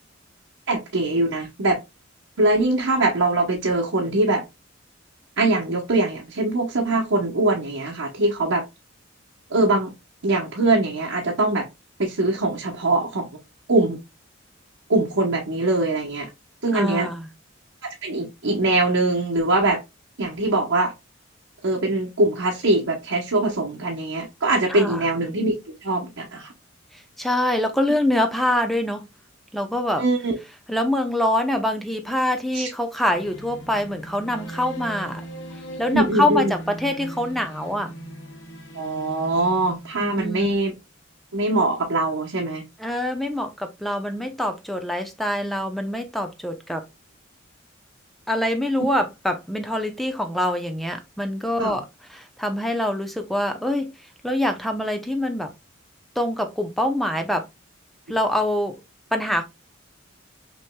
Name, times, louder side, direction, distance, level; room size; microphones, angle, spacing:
voice 1, 0.7-1.8 2.4-4.4 5.4-8.6 9.5-9.9 10.2-11.7 12.0-13.3 13.7-14.0 14.9-16.3 16.6-17.1 18.0-19.8 20.2-20.9 21.6-26.5 30.0-30.4 32.5-32.7 35.9-36.5 38.7-40.7 41.3-42.6 51.6-51.8, right 2 dB, 80° right, 0.9 m, -22 dB
voice 2, 16.7-17.3 24.7-25.0 26.9-29.1 29.5-30.0 30.7-35.2 35.8-37.9 40.0-40.5 42.8-46.9 48.3-51.8 52.1-53.9 54.2-55.5 56.2-57.5 58.1-58.8 59.1-59.4, left 1 dB, ahead, 0.5 m, -25 dB
sound 1, 33.1-40.6, right 1 dB, 65° left, 1.0 m, -39 dB
6.0 x 3.0 x 2.2 m
head